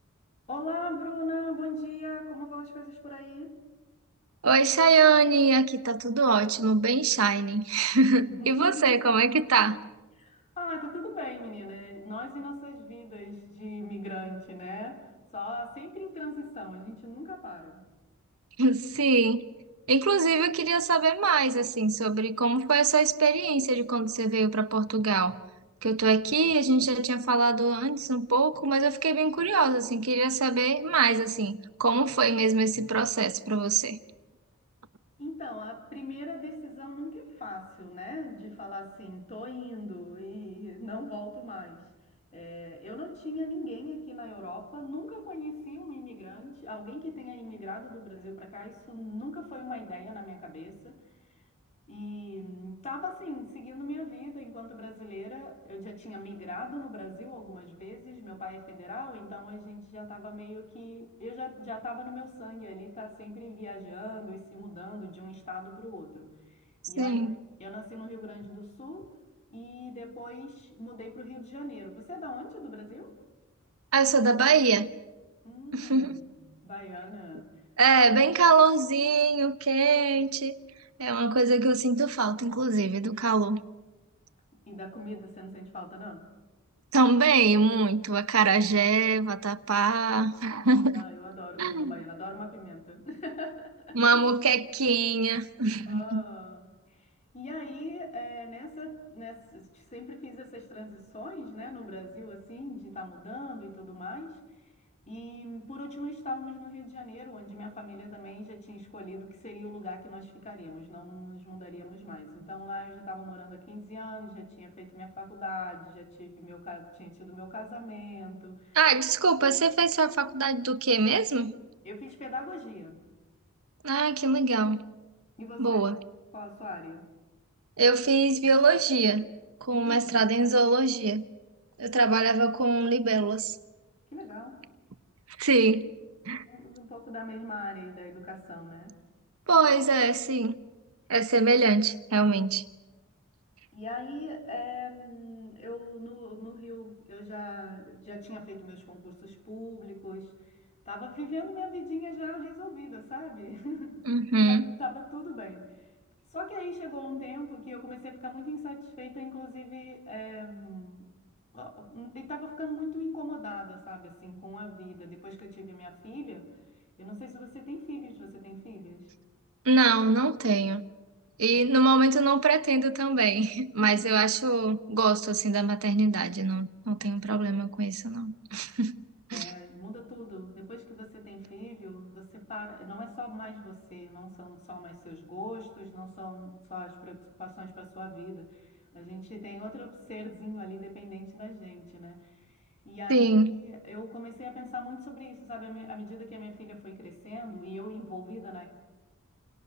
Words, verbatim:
Olá, Bruna, bom dia. Como vão as coisas por aí? Oi, Chayane, aqui tá tudo ótimo, bem shiny. E você, como é que tá? Ah, tá tudo bem, menina. Nós e nossas vidas de imigrante, né? Só sempre em transição, a gente nunca para. Sim. Inclusive, eu queria saber mais, assim, sobre como foi a sua experiência de quando você veio para Portugal. Que eu tô aqui, a gente já tinha falado antes um pouco, mas eu fiquei bem curiosa, assim, queria saber mais, assim, como foi mesmo esse processo para você. Então, a primeira decisão nunca é fácil, né? De falar assim, tô indo e não volto mais. É, eu não tinha ninguém aqui na Europa, nunca conheci um imigrante, alguém que tenha imigrado do Brasil para cá, isso nunca foi uma ideia na minha cabeça. E tava assim, seguindo minha vida enquanto brasileira. Eu já tinha migrado no Brasil algumas vezes, meu pai é federal, então a gente já tava meio que. Eu já, já tava no meu sangue ali, tá sempre viajando e se mudando de um estado para o outro. E aí, Sim. eu nasci no Rio Grande do Sul e depois mudei para o Rio de Janeiro. Você é da onde do Brasil? Ah, eu sou da Bahia. Hum, baiana. É, bem calorzinho, quente. É uma coisa que eu sinto falta, inclusive, do calor. E da comida você não sente falta, não? Também, muito. Acarajé, vatapá, Ah, eu adoro comida baiana, adoro uma pimenta. uma moquequinha. Ah, e aí, é, nessa, nessa, sempre fiz essas transições, né, no Brasil, assim, de estar mudando e tudo mais. E por último estávamos no Rio de Janeiro, onde minha família também já tinha escolhido que seria o lugar que nós ficaríamos, não nos mudaríamos mais. Então lá eu já estava morando há quinze anos, já tinha feito minha faculdade, já tive meu, tinha tido meu casamento. Ah, desculpa, você fez sua faculdade do quê mesmo? Eu fiz pedagogia. Ah, que legal. E você? Boa. Qual a sua área? Eu fiz biologia, com Hum, mestrado em zoologia. Eu trabalhava com libélulas. que legal. Sim. Um pouco da mesma área da educação, né? Pois é, sim. É semelhante, realmente. E aí, é, eu no, no Rio, eu já, já tinha feito meus concursos públicos, tava vivendo minha vidinha já resolvida, sabe? Uhum. Tava tudo bem. Só que aí chegou um tempo que eu comecei a ficar muito insatisfeita, inclusive, é, e tava ficando muito incomodada, sabe, assim, com a vida. Depois que eu tive minha filha, eu não sei se você tem filhos, você tem filhos? Não, não tenho. E no momento eu não pretendo também, mas eu acho, gosto assim da maternidade, não, não tenho problema com isso, não. É, muda tudo. Depois que você tem filho, você para. Não é só mais você, não são só mais seus gostos, não são só as preocupações para sua vida. A gente tem outro serzinho ali dependente da gente, né? E Sim, aí eu comecei a pensar muito sobre isso, sabe? À medida que a minha filha foi crescendo e eu envolvida, né?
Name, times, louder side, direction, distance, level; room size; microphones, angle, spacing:
voice 1, 0.5-3.6 8.2-9.0 10.2-15.0 15.3-17.9 35.2-41.9 42.3-51.0 51.9-66.6 66.9-69.1 69.5-73.1 75.4-76.4 76.6-77.5 78.1-78.2 84.5-86.2 90.9-94.2 95.9-96.8 97.3-104.4 105.1-118.8 121.8-123.0 125.4-125.9 126.3-127.0 129.7-130.2 134.1-134.7 136.5-139.0 143.7-150.3 150.9-154.1 154.5-155.6 156.3-161.1 161.5-166.5 167.0-169.1 171.5-171.7 173.8-174.2 179.3-188.6 188.9-192.3 192.9-198.7, left 1 dB, 30° left, 3.9 m, -40 dB
voice 2, 4.4-9.8 18.6-19.4 19.9-25.4 25.8-34.0 67.0-67.3 73.9-74.9 75.7-76.2 77.8-80.5 81.0-83.6 86.9-91.0 91.6-91.9 93.9-96.2 118.8-121.5 123.8-124.8 125.6-126.0 127.8-129.3 129.6-131.2 131.8-133.6 135.4-135.9 136.3-136.5 139.5-140.5 141.1-142.6 154.1-154.7 169.7-170.8 171.4-179.0 179.3-179.5 193.1-193.5, right 4 dB, 80° right, 1.2 m, -23 dB
29.5 x 29.0 x 6.7 m
head